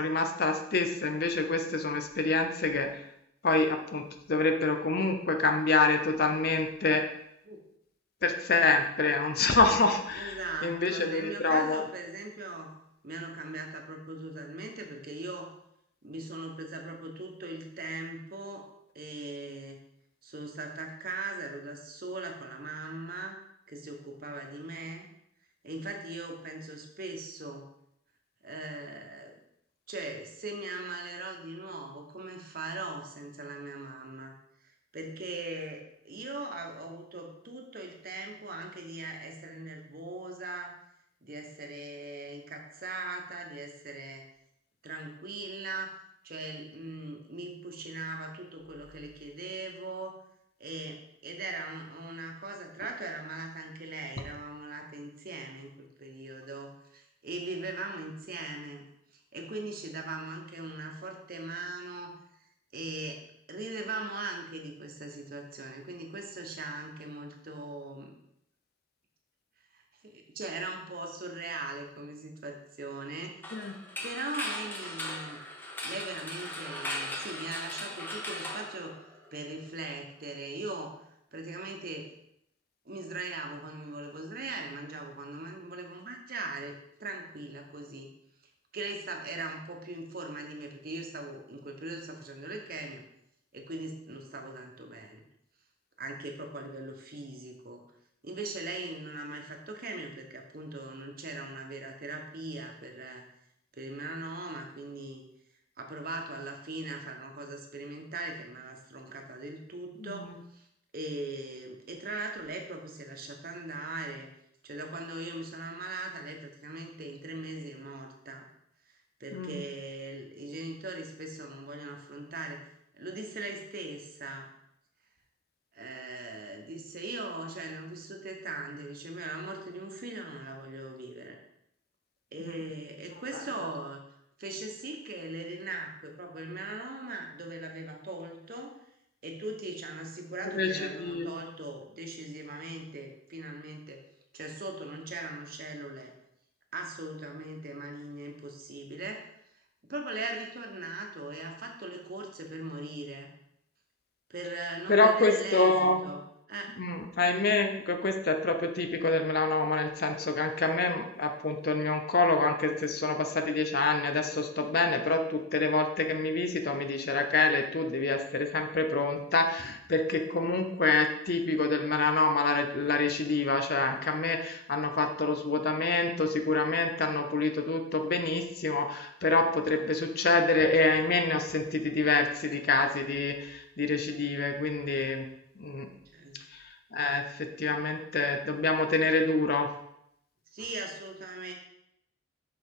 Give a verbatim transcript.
rimasta la stessa, invece queste sono esperienze che poi appunto dovrebbero comunque cambiare totalmente per sempre, non so, esatto. Invece mi ritrovo. Nel mio caso, per esempio, mi hanno cambiata proprio totalmente perché io mi sono presa proprio tutto il tempo e sono stata a casa, ero da sola con la mamma che si occupava di me e infatti io penso spesso, eh, cioè se mi ammalerò di nuovo, come farò senza la mia mamma? Perché io ho ho avuto tutto il tempo anche di e- essere nervosa, di essere incazzata, di essere tranquilla, cioè mm, mi cucinava tutto quello che le chiedevo e- ed era un- una cosa, tra l'altro era malata anche lei, eravamo malate insieme in quel periodo e vivevamo insieme e quindi ci davamo anche una forte mano e ridevamo anche di questa situazione, quindi questo ci ha anche molto, cioè era un po' surreale come situazione, però lei, lei veramente sì, mi ha lasciato tutto lo spazio per riflettere. Io praticamente mi sdraiavo quando mi volevo sdraiare, mangiavo quando man- volevo mangiare, tranquilla così. Che lei sta- era un po' più in forma di me perché io stavo in quel periodo stavo facendo le chemio e quindi non stavo tanto bene, anche proprio a livello fisico. Invece lei non ha mai fatto chemio perché appunto non c'era una vera terapia per, per il melanoma, quindi ha provato alla fine a fare una cosa sperimentale che me l'ha stroncata del tutto Mhm. e, e tra l'altro lei proprio si è lasciata andare, cioè da quando io mi sono ammalata lei praticamente in tre mesi è morta Mm. perché i genitori spesso non vogliono affrontare, lo disse lei stessa, eh, disse io, cioè, ne ho vissute tante, dice, "Ma la morte di un figlio non la voglio vivere. Mm. E, e Vabbè. questo fece sì che le rinacque proprio il melanoma dove l'aveva tolto e tutti ci hanno assicurato che gliel'avevano Recidivo. tolto decisivamente, finalmente, cioè sotto non c'erano cellule assolutamente maligne, impossibile. Proprio lei è ritornato e ha fatto le corse per morire, per eh, non Però vedere questo, l'esito. Eh, mm, ahimè, que- questo è proprio tipico del melanoma, nel senso che anche a me, appunto, il mio oncologo, anche se sono passati dieci anni, adesso sto bene, però tutte le volte che mi visito mi dice Rachele, tu devi essere sempre pronta, perché comunque è tipico del melanoma la, re- la recidiva, cioè anche a me hanno fatto lo svuotamento, sicuramente hanno pulito tutto benissimo, però potrebbe succedere e ahimè ne ho sentiti diversi di casi di di recidive, quindi mm, eh. eh, effettivamente dobbiamo tenere duro. Sì, assolutamente.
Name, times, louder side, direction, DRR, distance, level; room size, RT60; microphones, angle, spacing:
voice 1, 0.0-3.0 3.4-7.0 8.2-11.8 73.5-73.7 110.0-110.3 119.3-119.6 132.4-132.6 140.5-141.4 154.9-156.0 156.8-185.3 185.6-185.9 186.9-189.7, left 3 dB, 55° left, 6 dB, 0.8 m, -27 dB
voice 2, 10.1-12.7 13.0-15.5 16.0-18.7 18.9-19.8 20.2-23.4 23.7-25.0 25.6-27.6 28.4-29.4 29.9-34.3 34.9-40.8 41.2-44.2 44.8-45.9 46.2-50.2 50.6-58.8 59.3-62.1 62.7-63.2 63.5-68.1 69.7-73.4 74.0-75.4 75.8-79.0 79.3-80.9 81.3-82.1 82.8-88.1 88.7-93.0 93.5-95.2 96.0-97.8 98.2-103.2 103.7-105.2 105.8-110.6 110.9-114.3 114.6-118.5 119.2-122.6 123.0-124.5 125.7-131.4 132.3-134.0 134.4-138.8 139.2-144.0 144.3-146.1 146.7-149.3 149.8-153.3 154.3-156.7 186.1-186.4 190.5-191.5, right 2 dB, 50° right, 3 dB, 1.2 m, -40 dB
sound 1, 73.4-79.4, left 1 dB, 10° left, 0.8 m, -38 dB
6.6 x 5.7 x 3.7 m, 0.75 s
head